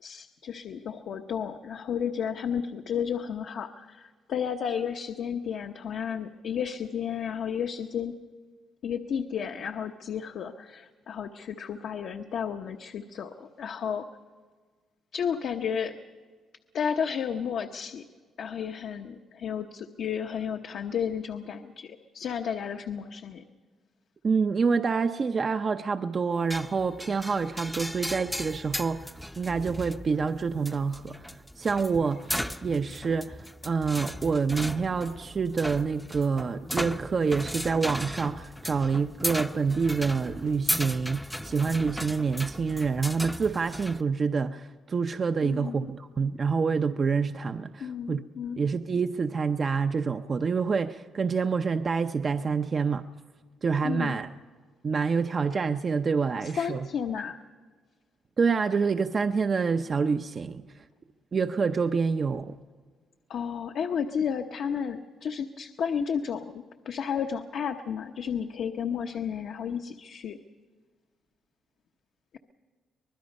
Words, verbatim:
就是一个活动，然后我就觉得他们组织的就很好，大家在一个时间点，同样一个时间，然后一个时间一个地点，然后集合，然后去出发，有人带我们去走，然后就感觉大家都很有默契，然后也很很有组，也很有团队的那种感觉，虽然大家都是陌生人。嗯，因为大家兴趣爱好差不多，然后偏好也差不多，所以在一起的时候应该就会比较志同道合。像我也是，呃，我明天要去的那个约课也是在网上找了一个本地的旅行喜欢旅行的年轻人，然后他们自发性组织的租车的一个活动，然后我也都不认识他们，我也是第一次参加这种活动，因为会跟这些陌生人待一起待三天嘛，就还蛮、嗯、蛮有挑战性的对我来说。三天呐、啊？对啊，就是一个三天的小旅行，约克周边游。哦，哎，我记得他们就是关于这种，不是还有一种 app 吗？就是你可以跟陌生人然后一起去。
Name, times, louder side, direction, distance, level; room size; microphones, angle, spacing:
voice 1, 0.0-8.2 8.8-14.1 15.1-16.0 16.7-18.0 18.4-23.4 45.4-45.9 47.8-48.6 53.8-54.2 56.4-57.4 63.3-70.4, left 7 dB, 70° left, 0.9 m, -32 dB
voice 2, 24.2-29.1 29.4-31.3 31.6-32.4 32.6-48.2 48.6-53.1 53.6-54.3 54.8-56.9 58.4-60.8 61.3-62.6, right 5 dB, 40° right, 0.6 m, -27 dB
sound 1, 26.5-44.0, equal, ahead, 0.7 m, -36 dB
24.5 x 20.5 x 5.4 m
cardioid pair, 90°, 0 cm